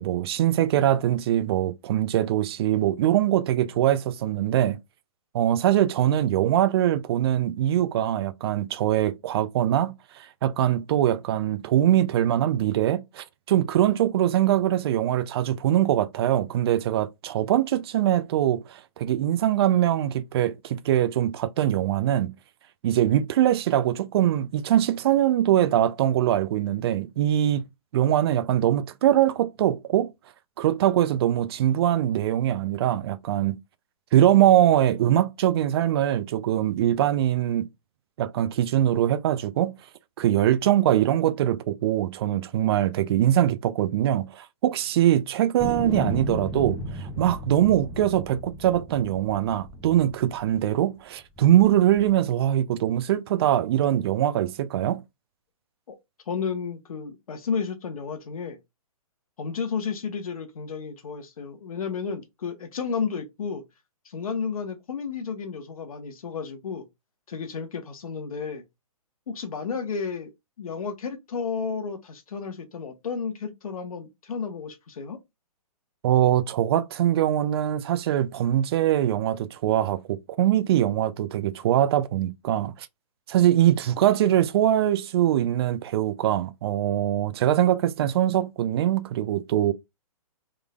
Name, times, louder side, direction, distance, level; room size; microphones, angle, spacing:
voice 1, 0.0-4.8 5.3-22.3 22.8-27.7 27.9-30.1 30.6-33.6 34.1-37.7 38.2-39.7 40.2-55.0 76.0-82.9 83.3-89.7, right 12 dB, 40° right, 0.4 m, -22 dB
sound 1, 45.6-50.8 51.4-52.1, equal, ahead, 0.8 m, -35 dB
voice 2, 56.3-58.6 59.4-63.6 64.0-66.9 67.3-68.6 69.3-70.3 70.6-75.2, left 6 dB, 70° left, 1.1 m, -32 dB
3.6 x 3.3 x 2.3 m
hypercardioid pair, 140°, 19 cm